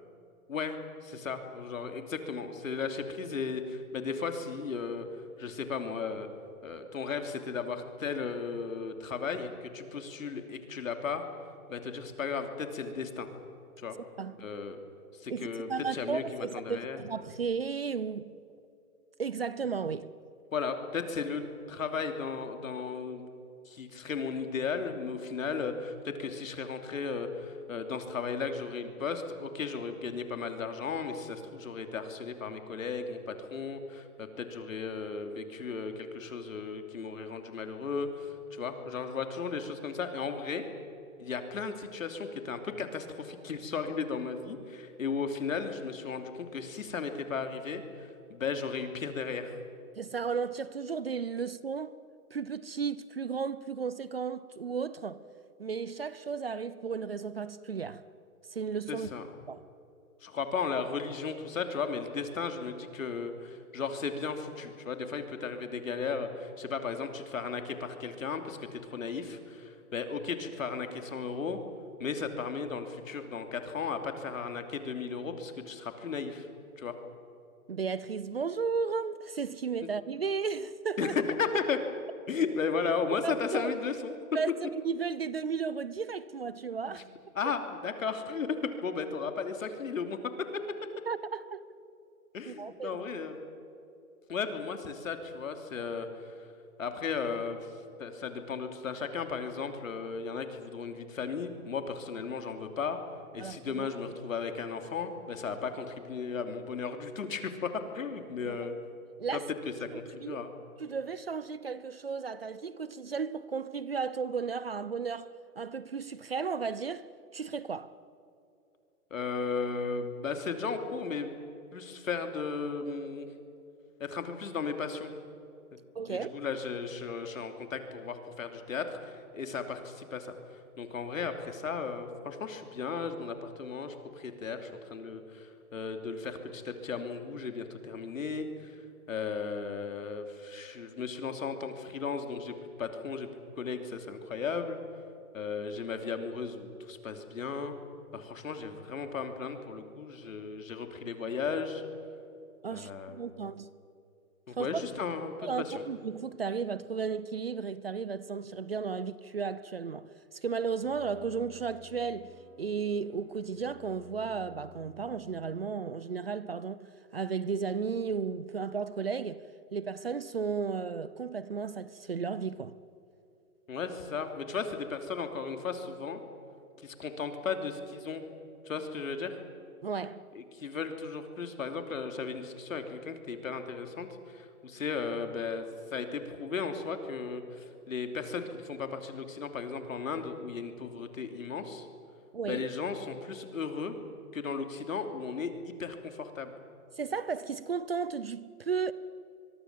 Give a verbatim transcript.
Ouais, c'est ça, genre exactement. C'est lâcher prise et bah, des fois si, euh, je sais pas moi, euh, euh, ton rêve c'était d'avoir tel euh, travail, que tu postules et que tu l'as pas, bah te dire c'est pas grave, peut-être c'est le destin, tu vois. C'est ça. Euh, c'est Et si c'est que pas peut-être il y a mieux qui maintenant, ça m'attend peut derrière. venir après ou exactement, oui. Voilà, peut-être c'est le travail dans, dans qui serait mon idéal, mais au final, euh, peut-être que si je serais rentré euh, euh, dans ce travail-là, que j'aurais eu le poste, ok, j'aurais gagné pas mal d'argent, mais si ça se trouve, j'aurais été harcelé par mes collègues, mon patron, euh, peut-être j'aurais euh, vécu euh, quelque chose euh, qui m'aurait rendu malheureux, tu vois. Genre, je vois toujours des choses comme ça, et en vrai, il y a plein de situations qui étaient un peu catastrophiques qui me sont arrivées dans ma vie, et où au final, je me suis rendu compte que si ça m'était pas arrivé, ben j'aurais eu pire derrière. Et ça, on en tire toujours des leçons plus petites, plus grandes, plus conséquentes ou autres, mais chaque chose arrive pour une raison particulière. C'est une C'est leçon de vie, ça. quoi. Je crois pas en la religion, tout ça, tu vois, mais le destin, je me dis que, genre, c'est bien foutu, tu vois. Des fois, il peut t'arriver des galères. Je sais pas, par exemple, tu te fais arnaquer par quelqu'un parce que t'es trop naïf. Ben, ok, tu te fais arnaquer cent euros, mais ça te permet, dans le futur, dans quatre ans, à pas te faire arnaquer deux mille euros parce que tu seras plus naïf, tu vois. Béatrice, bonjour. C'est ce qui m'est arrivé. Ben voilà, au moins, ça t'a servi de leçon. Passe au niveau des deux mille euros direct, moi, tu vois. Ah, d'accord. Bon, ben, t'auras pas les cinq mille au moins. Non, Non, en vrai, euh, ouais, pour moi, c'est ça, tu vois. C'est, euh, Après, euh, ça ça dépend de tout un chacun. Par exemple, euh, il y en a qui voudront une vie de famille. Moi, personnellement, j'en veux pas. Et si Voilà. demain je me retrouve avec un enfant, ben, ça va pas contribuer à mon bonheur du tout, tu vois. Mais euh, Là, toi, si peut-être que ça contribuera. tu devais changer quelque chose à ta vie quotidienne pour contribuer à ton bonheur, à un bonheur un peu plus suprême, on va dire, tu ferais quoi? Euh, bah, c'est déjà en cours, mais plus faire de... être un peu plus dans mes passions. Ok. Et du coup, là, je, je- je suis en contact pour voir pour faire du théâtre et ça participe à ça. Donc, en vrai, après ça, euh, franchement, je suis bien. J'ai mon appartement, je suis propriétaire, je suis en train de le, euh, de le faire petit à petit à mon goût. J'ai bientôt terminé. Euh, je, je me suis lancé en tant que freelance, donc j'ai plus de patron, j'ai plus de collègues, ça c'est incroyable. Euh, j'ai ma vie amoureuse où tout se passe bien. Bah, franchement, j'ai vraiment pas à me plaindre pour le coup. Je- j'ai repris les voyages. Oh, je suis Euh, contente. donc, ouais, Franchement, juste un peu c'est de passion. important du coup que tu arrives à trouver un équilibre et que tu arrives à te sentir bien dans la vie que tu as actuellement. Parce que malheureusement, dans la conjoncture actuelle et au quotidien, quand on voit, euh, bah, quand on parle en généralement, en général, pardon, avec des amis ou peu importe collègues, les personnes sont euh, complètement insatisfaites de leur vie, quoi. Ouais, c'est ça. Mais tu vois, c'est des personnes, encore une fois, souvent, qui se contentent pas de ce qu'ils ont. Tu vois ce que je veux dire? Ouais. Et qui veulent toujours plus. Par exemple, euh, j'avais une discussion avec quelqu'un qui était hyper intéressante, où c'est, euh, ben, ça a été prouvé en soi que les personnes qui ne font pas partie de l'Occident, par exemple en Inde, où il y a une pauvreté immense, ben, les Oui. gens sont plus heureux que dans l'Occident, où on est hyper confortable. C'est ça parce qu'ils se contentent du peu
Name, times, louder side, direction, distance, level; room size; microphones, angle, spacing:
voice 1, 0.5-5.1 5.4-6.3 6.6-11.2 11.7-13.3 13.8-14.0 14.4-14.8 15.1-17.0 20.5-23.2 23.6-40.7 41.2-49.6 58.9-59.2 60.2-71.6 72.0-76.5 76.8-76.9 81.0-81.8 82.3-84.1 86.9-87.0 87.3-90.2 92.3-93.4 94.3-96.3 96.8-103.0 103.3-108.7 109.3-109.4 109.9-110.5 119.1-121.3 121.7-123.3 124.0-125.1 126.1-130.3 130.8-142.5 142.8-143.3 143.6-144.8 145.3-147.8 148.1-151.8 152.7-153.4 154.5-155.8 173.7-176.2 176.8-178.2 178.7-179.4 180.3-185.7 185.9-191.9 192.4-194.0 194.3-196.6, left 5 dB, 65° left, 3.0 m, -35 dB
voice 2, 15.3-18.3 19.2-20.1 50.0-51.9 52.3-55.2 55.6-58.0 58.5-59.1 59.5-59.6 77.7-81.1 83.2-83.7 84.3-87.1 91.1-91.7 92.5-93.0 103.4-104.1 108.4-108.6 109.2-109.5 110.2-110.4 110.8-117.9 125.9-126.3 152.6-153.8 154.5-154.8 155.4-162.3 162.6-169.4 169.7-172.7 179.8-180.2 192.3-192.7 197.0-198.9, right 5 dB, 45° right, 0.6 m, -34 dB
Bowed string instrument, 160.6-165.5, left 3 dB, 20° right, 5.1 m, -56 dB
24.5 x 23.0 x 7.5 m
hypercardioid pair, 180°, 44 cm